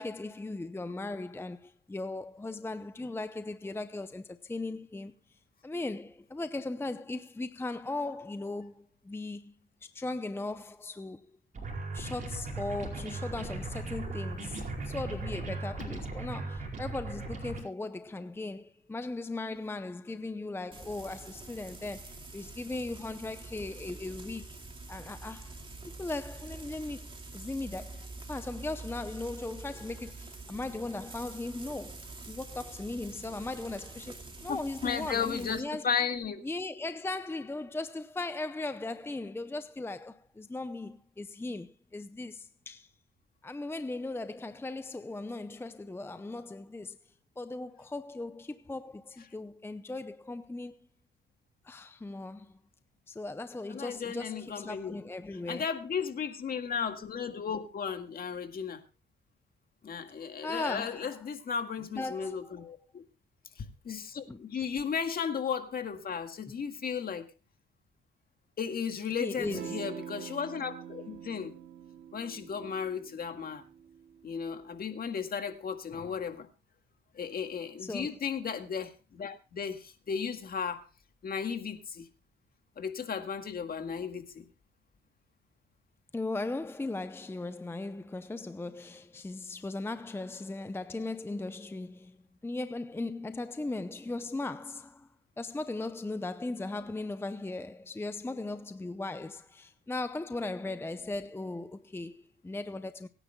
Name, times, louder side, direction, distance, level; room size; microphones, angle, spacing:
voice 1, 0.0-9.5 9.9-11.4 11.9-24.6 24.9-25.6 26.0-35.8 36.4-42.9 43.4-47.0 47.4-50.7 51.6-52.6 53.1-55.7 60.4-61.2 61.9-62.5 64.3-64.4 69.2-69.8 77.8-78.2 86.1-95.1 95.4-103.1, left 2 dB, 10° left, 0.6 m, -38 dB
sound 1, 11.5-17.6, right 2 dB, 40° right, 5.1 m, -37 dB
Frying (food), 20.7-35.6, right 3 dB, 25° right, 2.5 m, -46 dB
voice 2, 34.5-36.4 53.7-55.0 55.5-58.8 59.8-63.0 63.6-67.3 68.6-71.5 72.1-73.6 74.2-76.5 77.1-80.8 81.2-82.1 82.8-84.4, left 6 dB, 50° left, 1.9 m, -35 dB
Electric guitar / Strum, 69.5-74.6, right 9 dB, 75° right, 2.0 m, -46 dB
24.5 x 10.0 x 2.3 m
cardioid pair, 90°, 20 cm